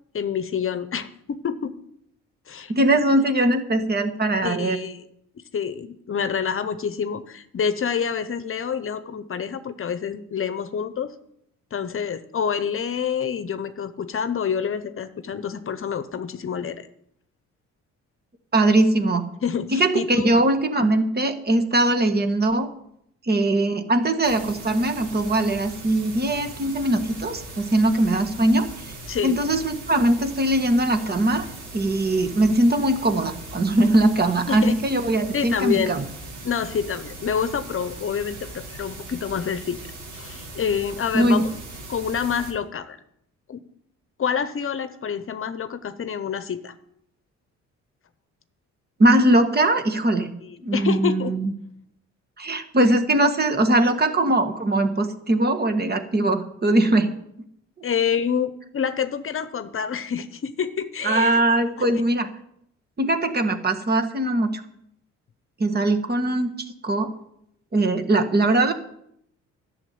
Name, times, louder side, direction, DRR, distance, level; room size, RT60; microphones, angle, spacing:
voice 1, 0.1-1.7 2.5-2.7 4.4-5.0 5.5-11.1 11.7-16.9 19.4-20.3 29.1-29.4 34.5-34.7 35.3-36.0 36.4-39.9 40.1-41.5 41.9-43.0 43.5-43.6 44.2-46.7 50.4-51.3 57.8-61.4, left 7 dB, 45° left, 12 dB, 0.9 m, -27 dB
voice 2, 2.7-4.8 18.5-19.2 19.7-22.7 23.3-28.7 29.2-31.5 31.7-36.1 41.1-41.4 49.0-50.3 50.6-51.5 52.4-57.1 61.0-62.3 63.0-64.6 65.6-66.5 66.8-67.1 67.7-68.7, right 1 dB, 30° right, 6 dB, 1.6 m, -21 dB
sound 1, 24.2-42.5, right 2 dB, 85° right, 4.8 m, -39 dB
11.5 x 7.2 x 9.5 m, 0.75 s
cardioid pair, 90°, 30 cm